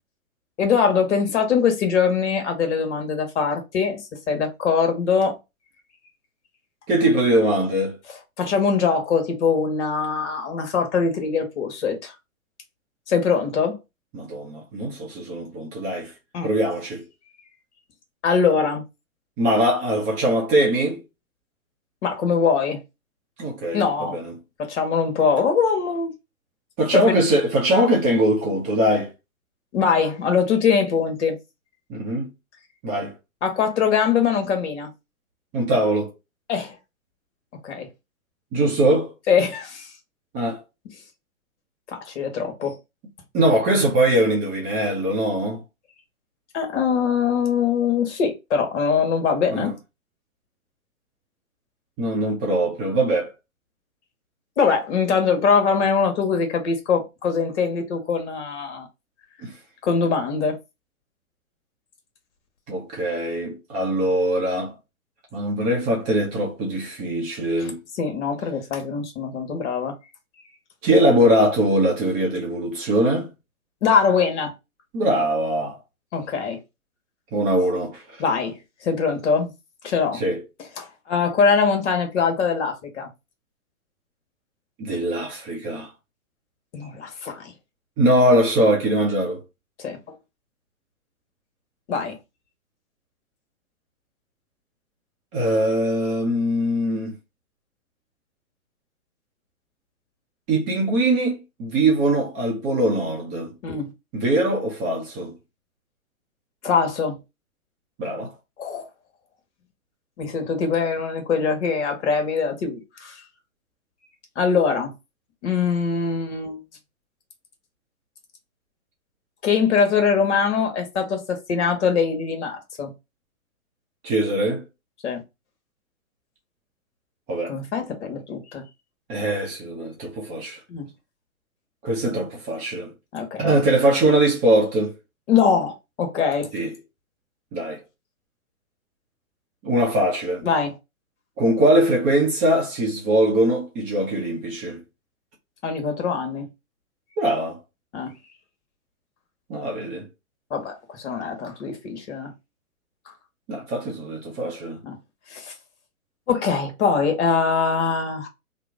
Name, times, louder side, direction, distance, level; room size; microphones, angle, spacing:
voice 1, 0.6-5.4 8.4-12.1 13.1-13.8 16.3-16.5 18.2-18.8 22.0-22.8 23.7-24.2 24.6-26.1 26.9-27.2 29.7-31.4 33.4-34.9 36.5-36.7 37.6-37.9 39.3-39.9 41.9-42.8 46.5-49.7 54.6-58.9 59.8-60.6 67.6-67.7 68.0-69.9 73.8-74.5 76.1-76.6 78.2-79.5 79.8-80.2 80.8-83.1 86.7-87.5 89.8-90.2 91.9-92.2 103.6-103.9 106.6-107.2 108.6-108.8 110.2-113.2 114.4-114.9 115.4-116.6 119.4-122.9 125.0-125.2 127.5-128.6 130.7-130.9 133.1-133.5 135.3-136.5 140.4-140.7 145.6-146.5 147.9-148.2 150.5-152.3 154.8-155.0 155.3-155.5 156.3-158.3, left 6 dB, 50° left, 1.1 m, -22 dB
voice 2, 6.9-8.0 14.1-16.1 16.4-17.0 19.4-21.0 23.4-24.3 26.8-29.1 31.9-32.3 32.8-33.1 35.5-36.1 38.5-39.1 40.3-40.6 43.3-45.6 49.5-49.7 52.0-53.3 59.4-59.5 62.7-64.7 65.3-67.8 70.8-73.3 74.9-75.8 77.3-78.0 80.2-80.4 84.8-85.9 88.0-89.4 95.3-97.1 100.5-103.5 104.1-105.4 108.0-108.3 124.0-124.6 127.3-127.5 129.1-130.6 131.8-132.9 133.4-134.9 136.5-136.7 137.5-137.8 139.6-140.4 141.4-144.8 147.2-147.6 149.5-150.1 153.5-154.8, right 1 dB, 20° right, 0.6 m, -21 dB
2.9 x 2.1 x 3.6 m
hypercardioid pair, 130°, 43 cm